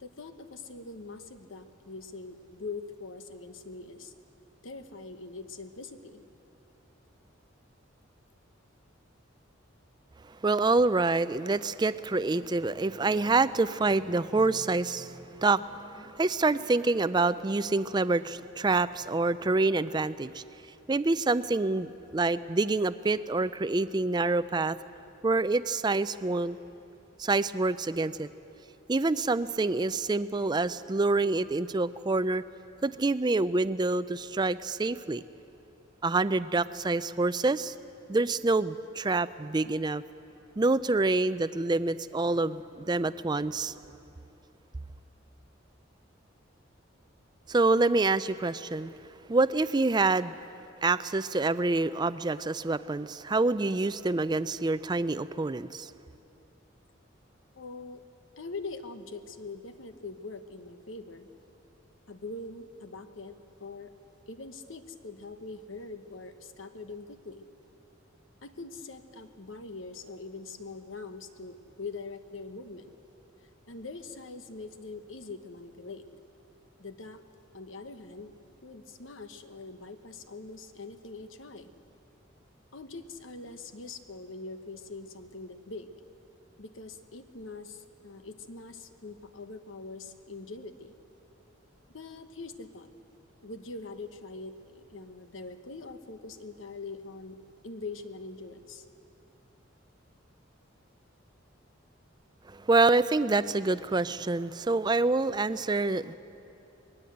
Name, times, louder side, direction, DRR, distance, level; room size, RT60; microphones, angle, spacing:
voice 1, 0.0-4.1 4.6-6.2 57.5-58.0 58.4-61.3 62.1-63.9 64.3-67.5 68.4-72.9 73.7-76.1 76.8-77.2 77.5-78.3 78.6-81.7 82.7-86.0 86.6-90.9 91.9-92.9 93.4-98.8, left 3 dB, 85° left, 9 dB, 1.2 m, -43 dB
voice 2, 10.4-20.4 20.9-24.8 25.2-26.6 27.2-28.3 28.9-32.4 32.8-35.2 36.0-37.7 38.1-40.0 40.6-43.7 47.5-48.9 49.3-50.4 50.8-55.9 102.5-106.1, right 3 dB, 20° right, 15 dB, 0.4 m, -27 dB
21.0 x 18.5 x 8.0 m, 2.8 s
head